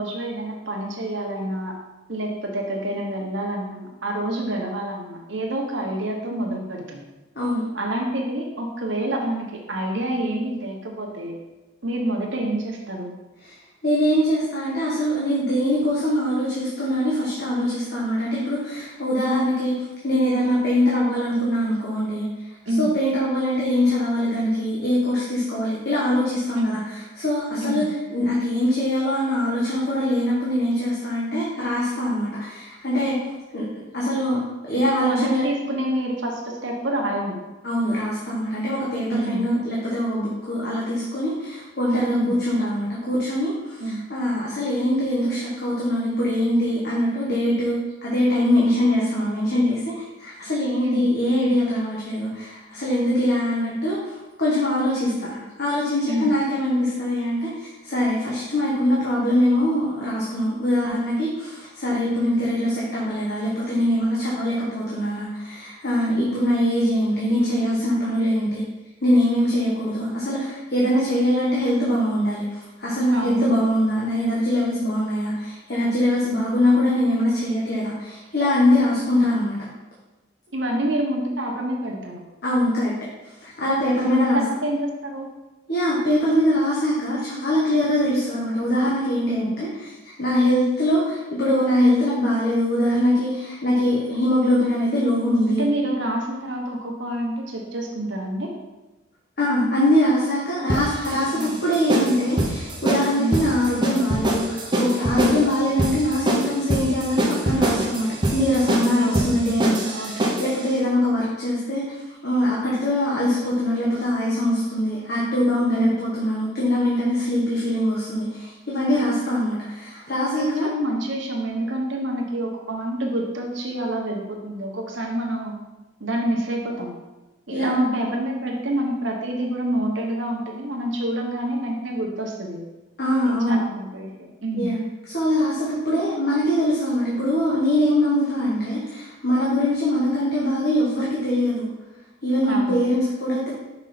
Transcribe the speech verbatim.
రోజులో ఏదైనా పని చేయాలన్నా, లేకపోతే ఎక్కడికైనా వెళ్ళాలన్నా, ఆ రోజు గడవాలన్నా, ఏదో ఒక ఐడియాతో మొదలుపెడతాం. అవును. అలాంటిది ఒకవేళ మనకి ఐడియా ఏమీ లేకపోతే, మీరు మొదట ఏం చేస్తారు? నేనేం చేస్తా అంటే, అసలు నేను దేనికోసం ఆలోచిస్తున్నా అని ఫస్ట్ ఆలోచిస్తా అనమాట. అంటే ఇప్పుడు ఉదాహరణకి నేనేదన్నా పెయింటర్ అవ్వాలనుకున్నా అనుకోండి. సో, హ్మ్. పెయింటర్ అవ్వాలంటే ఏం చదవాలి దానికి? ఏ కోర్స్ తీసుకోవాలి? ఇలా ఆలోచిస్తాం హ్మ్. గదా! సో, అసలు హ్మ్. నాకేం చేయాలో అన్న ఆలోచన కూడా లేనప్పుడు నేనేం చేస్తా అంటే, రాస్తా అనమాట. అంటే హ్మ్, అసలు ఏ ఆలోచన మొదట లే తీసుకునే మీరు ఫస్ట్ స్టెప్ రాయడం. అవును. రాస్తా అనమాట. అంటే ఒక పేపర్, హ్మ్. పెన్ను లేకపోతే ఒక బుక్కు అలా తీసుకొని ఒంటరిగా హ్మ్. కూర్చుంటా అనమాట. కూర్చొని హ్మ్. ఆహ్, అసలు ఏంటి? ఎందుకు స్ట్రక్ అవుతున్నాను? ఇప్పుడేంటి? అన్నట్టు డేటు, అదే టైం హ్మ్. మెన్షన్ చేస్తాను. మెన్షన్ చేసి అసలేంటి? హ్మ్. ఏ ఐడియాలు రావట్లేదు? అసలెందుకిలా అన్నట్టు కొంచెం ఆలోచిస్తా. ఆలోచించాక హ్మ్. నాకేమనిపిస్తది అంటే, సరే ఫస్ట్ మనకున్న ప్రాబ్లమ్ ఏమో రాసుకున్నాం. ఉదాహరణకి సరే ఇప్పుడు నేను కెరీర్‌లో సెట్ అవ్వలేదా? లేకపోతే నేనేమన్నా చదవలేకపోతున్నానా? ఆహ్, ఇప్పుడు నా ఏజ్ ఏంటి? నేను చేయాల్సిన పనులేంటి? నేనేమేమి చేయకూడదు? అసలు ఏదైనా చేయాలంటే హెల్త్ బావుండాలి. అసలు నా హెల్త్ అవును. బావుందా? నా ఎనర్జీ లెవెల్స్ బావున్నాయా? ఎనర్జీ లెవెల్స్ బాగున్నా కూడా నేనేమన్నా చెయ్యట్లేదా? ఇలా అన్నీ రాసుకుంటా అనమాట. ఇవన్నీ మీరు ముందు పేపర్ మీద పెడతారు. అవును. కరెక్టే. అలా పేపర్ మీద దాని రాస్తా. తర్వాత ఏం చేస్తారు? యాహ్! పేపర్ మీద రాసాక చాలా క్లియర్‌గా తెలుస్తదనమాట. ఉదాహరణకి ఏంటి అంటే, నా హెల్త్‌లో ఇప్పుడు నా హెల్త్ నాకు బాలేదు. ఉదాహరణకి నాకి హిమోగ్లోబిన్ అనేది లో ఉంది. అంటే మీరు రాసిన తర్వాత ఒక్కో పాయింట్ చెక్ చేసుకుంటారా అండి? ఆ! అన్నీ రాసాక రాస్ రాసేటప్పుడే ఏంటంటే, ఉదాహరణకి హ్మ్. నా ఆరోగ్యం బాలేదు. ఓకే. ఆరోగ్యం బాలేదంటే నా సింప్టమ్స్ ఏంటి అన్నది పక్కన రాస్తానమాట. నీరసం బాగా హ్మ్. వస్తుంది డే అంతా. లేకపోతే ఏదైనా ఒక వర్క్ చేస్తే హ్మ్, అక్కడితో అలసిపోతున్నాను. లేకపోతే ఆయాసం వస్తుంది. యాక్టివ్‌గా హ్మ్. ఉండలేకపోతున్నాను. తిన్న వెంటనే స్లీపీ ఫీలింగ్ వస్తుంది. ఇవన్నీ రాస్తా అనమాట. ఇది రాసాక చాలా మంచి విషయం. ఎందుకంటే మనకి ఒక పాయింట్ గుర్తొచ్చి అలా వెళ్ళిపోతుంది. ఒక్కొక్కసారి మనం దాన్ని మిస్ అయిపోతాం. ఇలా యాహ్! పేపర్ మీద పెడితే మనకి ప్రతీది గూడా నోటెడ్‌గా ఉంటది. మనం చూడంగానే వెంటనే గుర్తొస్తది. ఆ! ఇది అవును. చాలా మంచి విషయం. హ్మ్. యాహ్! సో, అలా రాసేటప్పుడే మనకే తెలుస్తదనమాట. ఇప్పుడు నేనేం నమ్ముతా అంటే, మన గురించి మనకంటే బాగా ఎవ్వరికీ తెలియదు. ఈవెన్ మన అవును. పేరెంట్స్‌కి కూడా తె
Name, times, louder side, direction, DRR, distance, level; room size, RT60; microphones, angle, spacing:
voice 1, 0.0-1.8 2.1-7.0 7.7-11.3 11.8-13.1 22.7-22.9 26.5-26.8 27.6-27.9 35.0-37.4 39.1-39.4 42.1-42.4 43.8-44.1 50.8-51.0 56.1-56.4 66.0-66.3 73.1-73.4 80.5-82.2 84.1-85.3 89.3-89.6 95.5-98.5 101.3-101.6 103.2-103.4 105.2-105.4 109.0-109.4 109.9-110.4 115.7-115.9 120.3-125.6 126.0-126.9 127.5-132.6 133.2-134.1 134.4-134.7 142.5-142.8, right 1 dB, 65° right, 1 dB, 1.2 m, -27 dB
voice 2, 13.8-22.3 22.6-33.2 33.5-34.4 34.7-35.5 37.6-49.9 50.2-68.6 69.0-79.6 82.4-82.9 83.4-84.4 85.7-89.7 90.0-95.6 99.4-120.7 127.5-127.9 133.0-133.6 134.5-134.8 135.1-141.6 142.2-143.5, left 1 dB, 50° left, -6 dB, 1.3 m, -23 dB
sound 1, 100.7-110.6, right 1 dB, 25° right, 0.8 m, -24 dB
5.4 x 5.3 x 4.3 m, 1.1 s
head